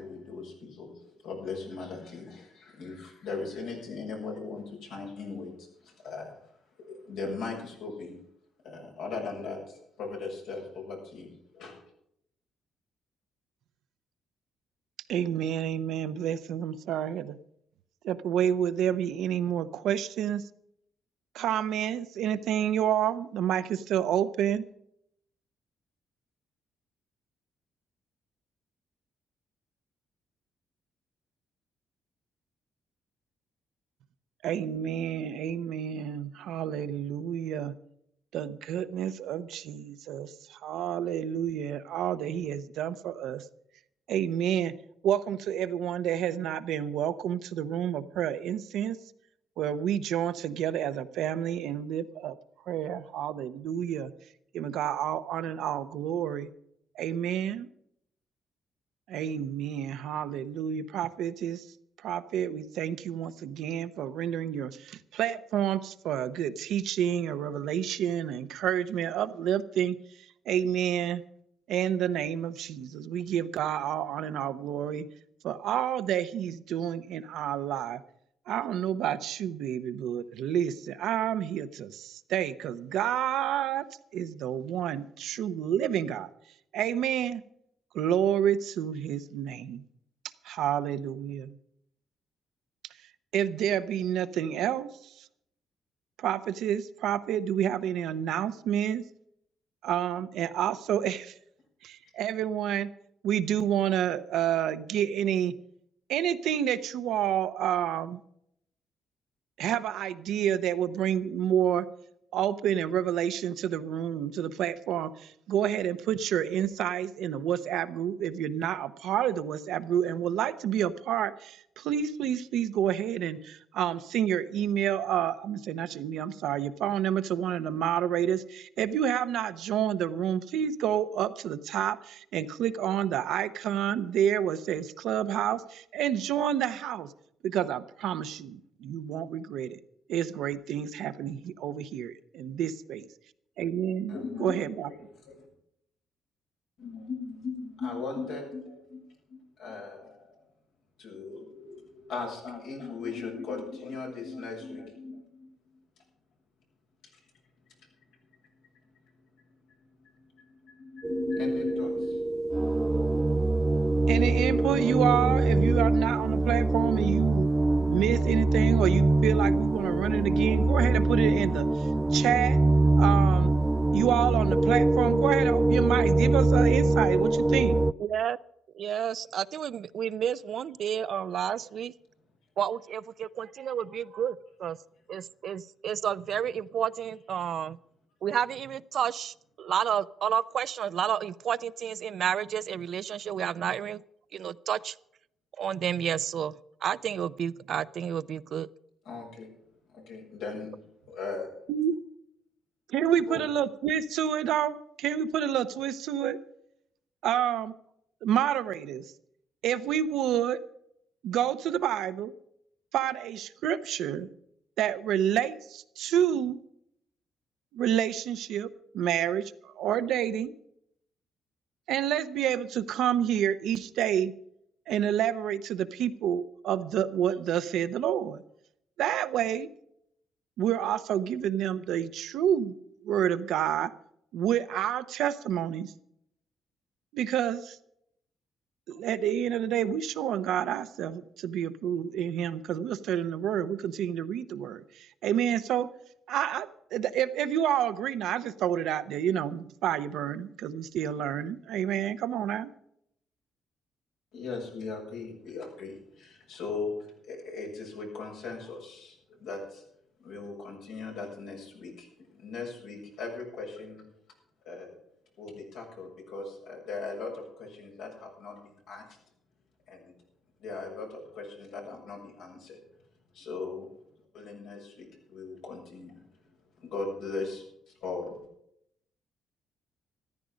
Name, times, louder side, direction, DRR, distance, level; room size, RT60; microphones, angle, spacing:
voice 1, 0.0-6.3 6.8-8.2 8.6-11.8 144.1-144.6 144.9-145.5 146.8-150.5 151.0-155.8 160.0-162.2 199.1-199.5 199.9-200.7 201.1-201.5 203.3-203.5 254.3-259.9 260.2-264.0 264.7-265.0 265.4-269.1 269.9-270.1 270.6-272.8 273.3-273.9 274.3-276.1 276.8-277.6 278.0-278.3, left 4 dB, 90° left, -1 dB, 7.0 m, -38 dB
voice 2, 15.1-17.4 18.0-20.4 21.3-24.7 34.4-37.7 38.3-43.4 44.1-44.7 45.0-49.0 49.6-52.3 52.7-54.1 54.5-56.5 56.9-57.7 59.1-61.7 62.0-70.0 70.5-71.2 71.7-75.1 75.4-78.0 78.5-83.9 84.1-86.3 86.7-87.4 87.9-89.8 90.4-91.5 93.3-95.2 96.2-99.0 99.8-101.3 101.8-102.9 103.2-105.5 106.1-108.2 109.6-111.9 112.3-137.1 137.4-139.8 140.1-143.1 143.6-144.1 144.4-144.9 164.1-167.5 167.8-172.6 173.0-173.5 173.9-177.8 201.7-202.0 202.9-206.4 207.2-207.7 208.2-209.1 209.6-210.6 211.2-212.3 212.9-214.3 214.8-216.6 217.7-220.5 221.9-224.3 224.9-228.4 229.0-229.7 230.6-233.9 234.3-235.9 237.1-237.8 238.9-245.9 246.3-252.7, right 10 dB, 85° right, 12 dB, 0.9 m, -29 dB
sound 1, 161.0-177.9, right 2 dB, 15° right, 0.5 m, -24 dB
voice 3, 178.0-178.4 178.7-181.9 182.6-184.8 185.1-187.8 188.2-194.0 194.3-194.9 195.6-196.5 196.8-198.7, right 9 dB, 65° right, 17 dB, 0.5 m, -31 dB
14.5 x 13.5 x 5.1 m, 0.72 s
cardioid pair, 90°, 0 cm